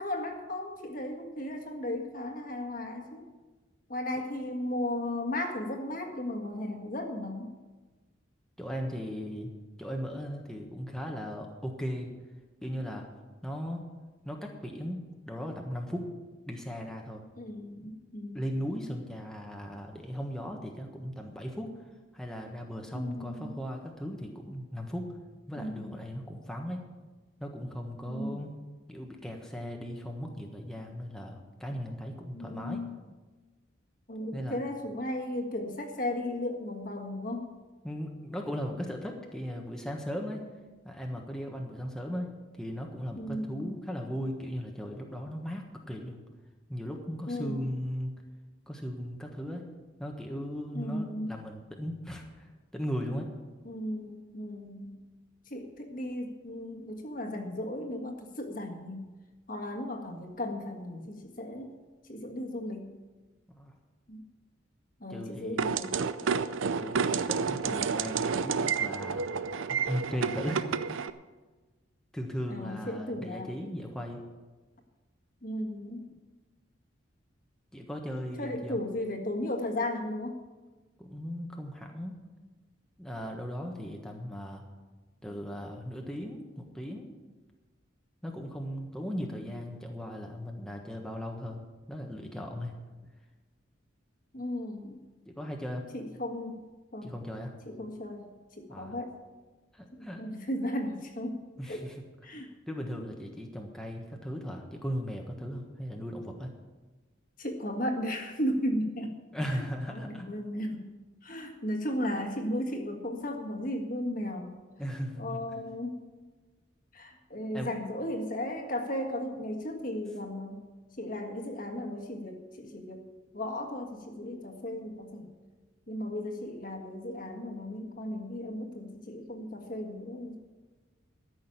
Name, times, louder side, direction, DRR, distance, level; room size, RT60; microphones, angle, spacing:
voice 1, 0.0-3.3 3.9-7.5 17.4-18.4 22.9-23.6 25.6-26.0 28.1-28.4 32.3-32.9 34.1-37.5 43.1-43.7 47.3-47.6 50.7-51.4 53.6-55.0 55.5-59.1 59.5-61.7 62.1-62.9 64.1-64.2 65.0-65.9 67.6-68.0 72.5-73.5 75.4-76.1 78.4-80.4 94.3-95.0 95.9-96.6 96.9-97.1 97.6-99.1 99.9-101.9 102.2-102.5 107.4-109.1 109.5-110.9 111.2-114.5 115.2-116.0 116.9-120.6 121.0-123.1 123.3-125.3 125.9-130.4, left 1 dB, 45° left, 4 dB, 1.6 m, -35 dB
voice 2, 8.6-9.5 9.8-12.1 12.6-13.1 13.4-13.9 14.2-16.1 16.5-17.3 17.7-17.9 18.3-21.7 22.1-25.2 25.5-26.8 27.4-28.6 28.9-32.8 34.3-34.6 37.8-40.4 40.8-42.3 42.6-46.2 46.7-48.1 48.7-49.7 50.0-53.3 63.5-63.7 65.1-65.6 66.8-69.2 69.7-70.8 72.1-74.2 77.7-78.8 81.0-82.2 83.0-84.6 85.2-87.1 88.2-92.7 95.3-95.8 97.0-97.5 98.7-98.9 99.7-100.3 101.6-102.0 102.7-106.5 109.3-110.3 114.8-115.4 117.5-117.7, equal, 5° left, 1 dB, 1.3 m, -37 dB
sound 1, 65.6-71.1, right 6 dB, 85° right, 0.6 m, -30 dB
13.5 x 6.4 x 8.7 m, 1.3 s
head